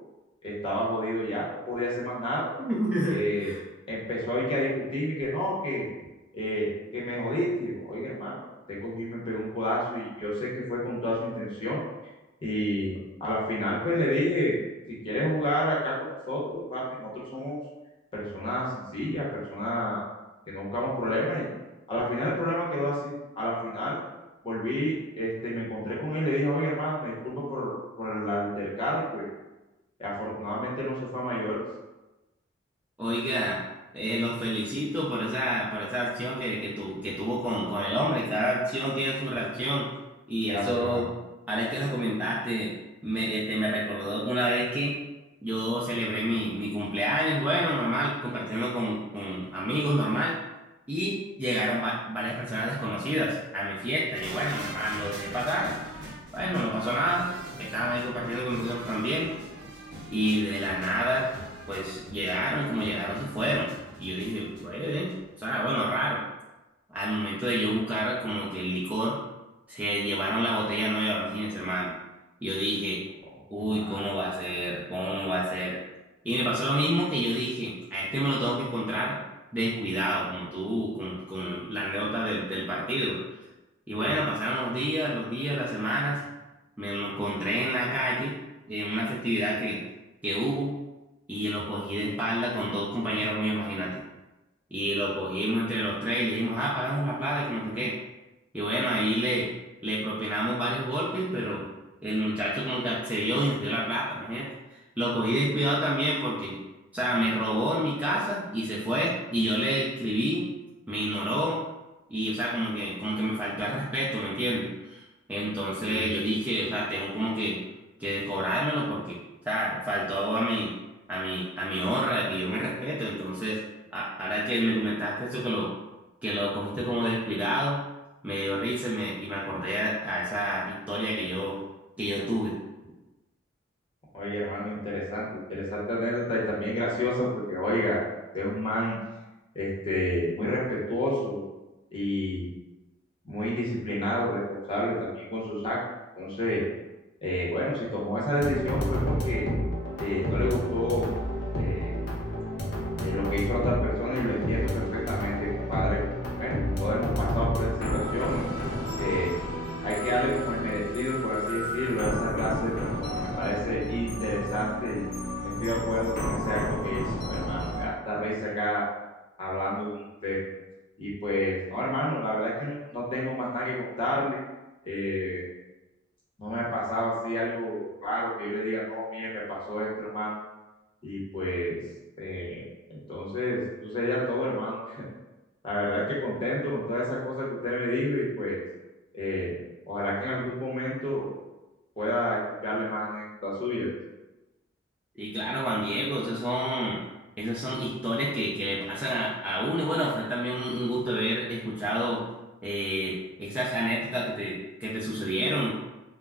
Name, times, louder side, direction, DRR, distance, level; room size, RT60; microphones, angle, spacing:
voice 1, 0.4-2.5 3.1-3.5 3.9-5.9 6.3-8.4 8.7-11.8 12.4-14.6 14.9-17.6 18.1-20.0 20.5-21.5 21.9-24.0 24.4-29.3 30.0-31.6 40.5-41.0 73.5-74.0 83.9-84.1 115.9-116.1 134.1-138.0 138.3-139.0 139.5-141.5 141.9-142.5 143.2-145.8 146.2-146.6 147.2-149.5 150.0-151.2 151.6-151.9 153.0-156.0 156.4-158.4 159.0-159.3 159.8-165.0 165.4-168.8 169.4-170.4 171.0-174.4 174.8-175.4 176.4-180.3 181.0-181.8 182.2-185.0 185.6-188.6 189.1-189.6 189.9-191.3 192.0-193.9, left 1 dB, 30° left, -5 dB, 0.8 m, -30 dB
voice 2, 2.6-3.6 33.0-33.6 33.9-39.9 40.3-41.1 41.5-42.7 43.0-45.0 45.4-50.4 50.9-55.8 56.3-57.3 57.6-59.3 60.1-61.3 61.7-63.7 64.0-65.1 65.4-66.2 66.9-69.2 69.7-72.0 72.4-73.0 73.5-75.8 76.2-79.2 79.5-83.2 83.9-86.3 86.8-88.4 88.7-89.8 90.2-90.7 91.3-93.9 94.7-97.9 98.5-99.5 99.8-101.7 102.0-106.6 106.9-110.5 110.9-111.6 112.1-115.0 115.3-117.6 118.0-119.2 119.4-120.7 121.1-123.6 123.9-125.7 126.2-127.8 128.2-131.6 132.0-132.5 195.2-197.0 197.4-202.2 202.6-205.7, equal, 10° right, -8 dB, 0.4 m, -29 dB
sound 1, 54.1-65.3 65.6-65.7, equal, 75° right, 0.7 m, -42 dB
sound 2, 148.4-167.9, equal, 60° left, 0.6 m, -31 dB
2.3 x 2.0 x 3.4 m, 1.0 s
head